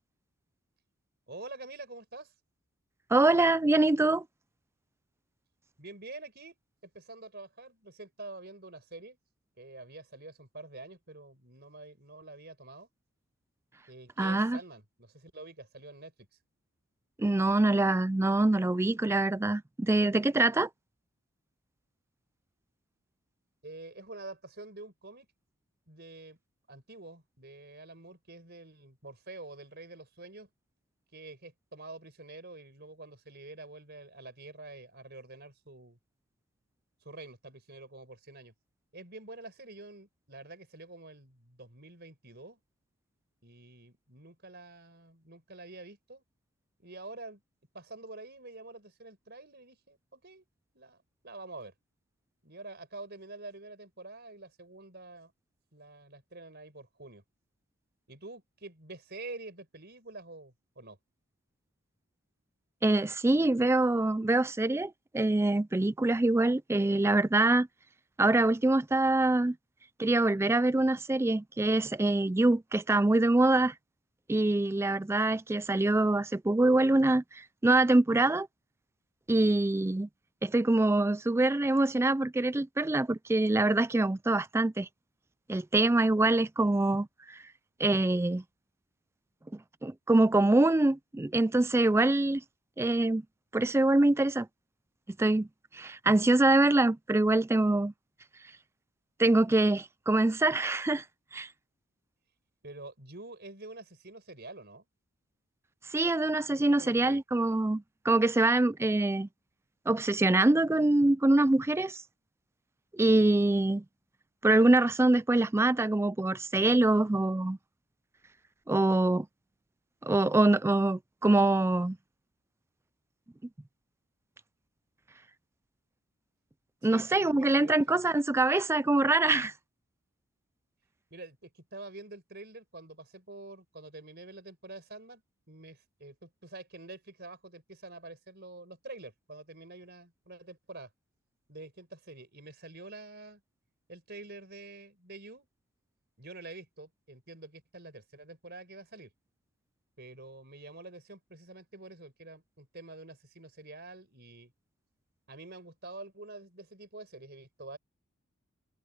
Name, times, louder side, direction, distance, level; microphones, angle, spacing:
voice 1, 1.3-2.3 5.8-6.6 6.8-9.2 9.6-12.9 13.9-16.1 23.6-25.3 25.9-26.4 26.7-30.5 31.1-36.0 37.0-38.5 38.9-42.6 43.4-46.2 46.8-47.4 47.7-50.4 50.7-51.7 52.4-55.3 55.7-57.2 58.1-61.0 102.6-104.9 106.5-107.2 126.8-128.1 131.1-135.2 135.5-140.9 141.5-143.4 143.9-145.5 146.2-149.1 150.0-154.5 155.3-157.8, right 2 dB, 45° right, 5.9 m, -47 dB
voice 2, 3.1-4.2 14.2-14.6 17.2-20.7 62.8-67.7 68.2-69.6 70.0-73.7 74.3-78.5 79.3-80.1 80.4-84.9 85.5-87.4 87.8-88.4 89.8-92.4 92.8-93.2 93.5-94.5 95.2-95.5 95.7-97.9 99.2-101.0 101.3-101.5 105.9-109.3 109.9-112.0 112.9-113.8 114.4-117.6 118.7-119.3 120.0-122.0 126.8-129.5, right 2 dB, 10° right, 0.3 m, -25 dB
head